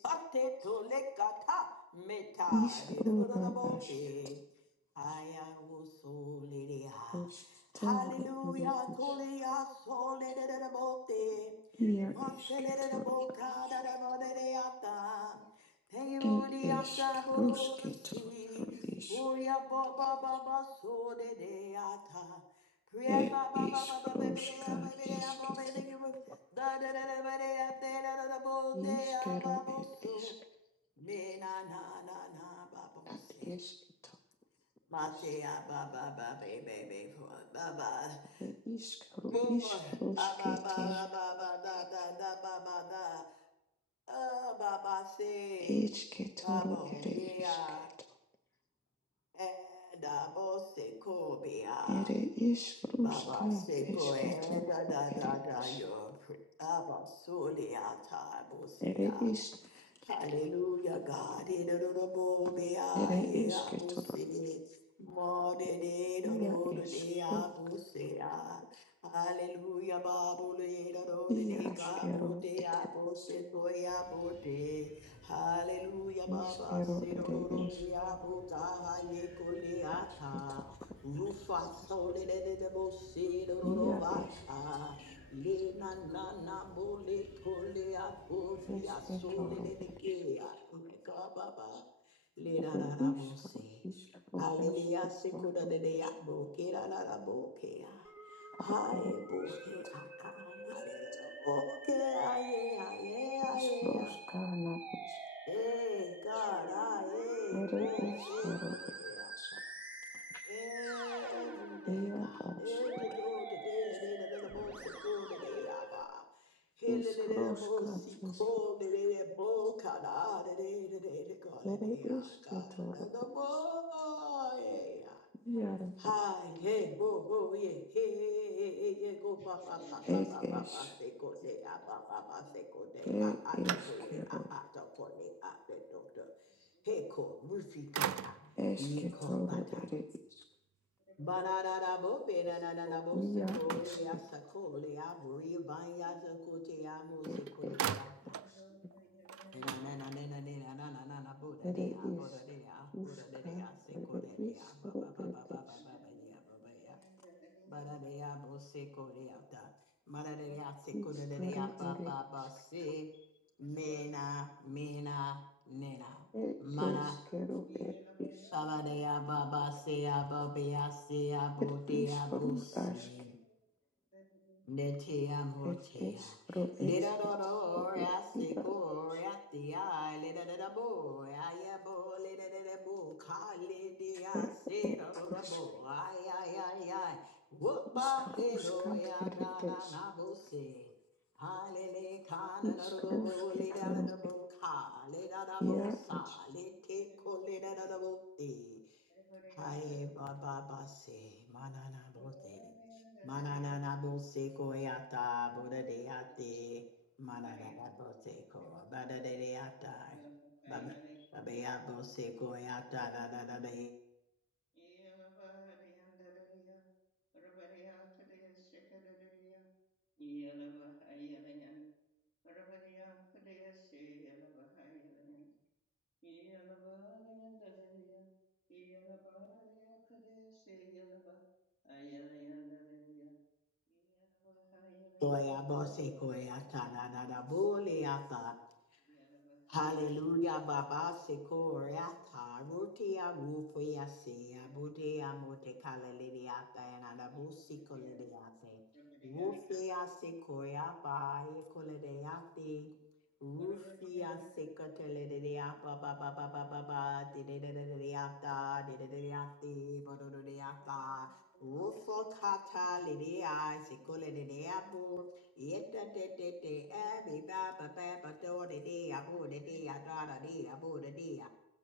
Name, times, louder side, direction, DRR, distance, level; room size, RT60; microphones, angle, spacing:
voice 1, 0.0-1.7 1.9-4.4 5.0-7.3 7.7-11.6 12.1-18.8 19.1-22.4 22.9-26.2 26.5-30.3 31.0-33.5 34.9-38.5 39.3-43.2 44.1-45.8 46.4-47.9 49.3-52.1 53.0-59.2 60.0-64.6 65.0-80.7 81.0-91.8 92.4-93.8 94.4-104.1 105.5-109.3 110.5-116.2 116.8-125.2 126.0-136.3 136.8-139.8 141.2-148.4 149.5-157.0 157.7-159.7 160.1-160.7 161.0-163.1 163.6-166.2 166.6-167.2 168.5-173.4 174.7-176.3 176.8-190.9 191.4-198.8 199.6-202.6 203.2-206.8 207.2-210.2 210.7-210.9 211.3-213.9 235.2-238.6 239.7-248.8 249.2-252.9 253.4-261.3 261.6-265.2 265.6-271.5, left 4 dB, 90° left, 8 dB, 1.0 m, -39 dB
voice 2, 2.5-3.9 7.1-8.1 8.4-8.7 9.0-9.2 11.8-12.5 12.9-13.0 16.2-18.2 18.6-19.2 23.1-23.3 23.6-25.6 26.3-26.4 28.7-29.6 30.0-30.3 33.1-33.7 34.0-34.2 35.1-35.3 38.4-39.7 40.0-41.0 45.6-47.8 51.9-54.6 55.6-55.8 58.8-59.5 62.9-63.8 64.1-64.2 66.2-67.0 67.3-67.4 71.3-72.4 73.2-73.3 76.3-77.8 79.9-80.2 80.5-80.8 83.6-84.4 88.7-89.9 92.6-93.3 93.8-94.8 95.3-95.5 98.9-99.1 99.5-99.6 99.8-100.0 103.5-105.2 107.5-108.8 109.4-109.5 110.1-110.4 111.9-112.8 116.9-118.4 121.6-123.1 125.5-125.9 130.1-130.9 133.1-134.5 138.6-140.0 140.3-140.4 142.8-144.0 147.3-148.1 148.5-148.6 151.6-152.4 152.9-153.7 153.9-155.8 160.9-162.5 166.3-168.3 171.6-173.1 175.6-177.1 177.8-178.1 178.3-178.8 179.1-179.2 184.3-184.6 184.8-185.6 188.0-190.0 192.6-194.1 195.6-196.4, left 1 dB, 10° left, 6 dB, 0.5 m, -39 dB
sound 1, 73.9-90.0, equal, 60° left, 2.5 m, -57 dB
Musical instrument, 98.0-116.0, right 3 dB, 5° right, 1.4 m, -48 dB
voice 3, 126.1-126.7 127.0-127.2 129.4-130.6 130.9-131.0 131.7-131.9 132.2-132.6 132.9-133.4 135.4-135.5 136.5-137.3 138.8-139.7 141.0-141.6 143.7-144.3 146.0-146.2 147.0-147.2 148.2-150.1 152.0-152.1 153.3-153.8 155.8-158.0 159.0-159.4 160.4-160.7 163.5-164.3 165.8-166.2 166.9-167.1 167.7-169.0 172.7-173.1 173.4-173.6 174.1-174.6 176.7-177.3 183.2-184.6 191.5-191.9 197.1-197.9 199.1-200.2 201.9-203.8 206.3-206.4 207.3-207.8 208.2-209.0 210.1-211.6 212.5-212.8 214.7-216.9 217.3-219.7 220.2-221.9 222.4-225.6 226.2-228.3 228.7-231.4 231.8-233.4 233.9-235.6 236.5-236.7 239.0-240.2 241.6-242.1 244.5-244.9 245.3-245.4 247.0-248.3 248.9-249.8 252.0-252.4 253.6-254.9 255.5-255.8 260.7-262.0 264.9-265.0 266.7-267.4 267.8-267.9 269.2-270.1, equal, 35° left, -4 dB, 4.5 m, -57 dB
sound 2, 133.0-134.4 135.0-135.1 137.3-137.6 137.9-138.7 143.5-144.7 146.8-146.9 147.2-148.6 148.9-149.0 149.2-150.5, right 9 dB, 70° right, 0.4 m, -41 dB
16.0 x 7.2 x 6.7 m, 0.90 s
head